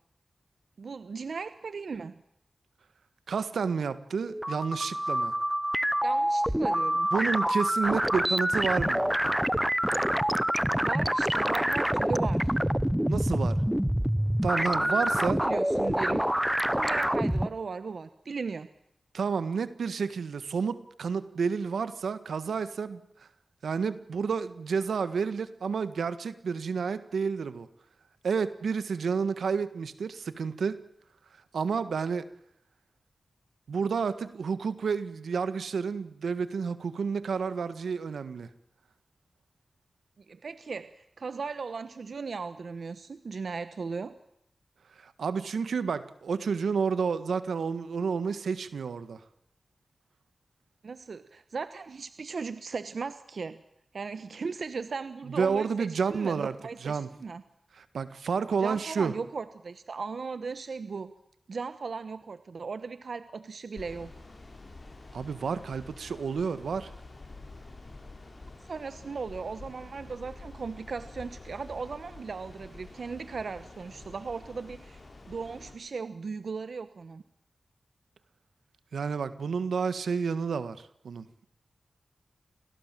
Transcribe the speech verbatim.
Bu cinayet mi değil mi? Kasten mi yaptı, yanlışlıkla mı? Yanlışlıkla diyorum. Bunun kesin net bir kanıtı var mı? Var işte, var, her türlü var. Nasıl var? Tamam, tamam varsa... Biliyorsun diyelim. Kamera kaydı var, o var, bu var. Biliniyor. Tamam, net bir şekilde somut kanıt, delil varsa, kazaysa yani burada ceza verilir ama gerçek bir cinayet değildir bu. Evet, birisi canını kaybetmiştir, sıkıntı. Ama yani burada artık hukuk ve yargıçların, devletin, hukukun ne karar vereceği önemli. Peki kazayla olan çocuğu niye aldıramıyorsun? Cinayet oluyor. Abi çünkü bak o çocuğun orada zaten onu olmayı seçmiyor orada. Nasıl? Zaten hiçbir çocuk seçmez ki. Yani kim seçiyor? Sen burada Ve olmayı orada bir can seçtin mi? var artık, Olmayı can. seçtin mi? Bak fark olan Can falan şu. yok ortada işte. Anlamadığın şey bu. Can falan yok ortada. Orada bir kalp atışı bile yok. Abi var, kalp atışı oluyor, var. Sonrasında oluyor. O zamanlarda zaten komplikasyon çıkıyor. Hadi o zaman bile aldırabilir. Kendi kararı sonuçta. Daha ortada bir doğmuş bir şey yok. Duyguları yok onun. Yani bak bunun daha şey yanı da var bunun.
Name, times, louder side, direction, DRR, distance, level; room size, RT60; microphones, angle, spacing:
voice 1, 0.8-2.2 6.0-7.1 10.8-12.5 14.8-16.3 16.7-18.7 40.3-44.1 50.8-53.6 53.9-57.4 58.6-61.1 61.5-64.1 68.7-77.2, right 4 dB, 70° right, 12 dB, 1.2 m, -37 dB
voice 2, 3.3-5.3 7.1-9.0 13.1-13.6 14.4-15.4 19.1-23.0 23.6-27.7 28.2-30.8 31.5-32.3 33.7-38.5 45.0-49.2 55.3-56.5 56.8-57.1 57.8-59.1 65.1-66.9 78.9-81.4, right 5 dB, 90° right, 12 dB, 1.6 m, -30 dB
sound 1, 4.2-17.5, equal, 5° right, 0.8 m, -26 dB
sound 2, 63.8-75.7, left 2 dB, 45° left, 7.4 m, -48 dB
27.0 x 18.0 x 7.6 m, 0.79 s
cardioid pair, 55°, 0 cm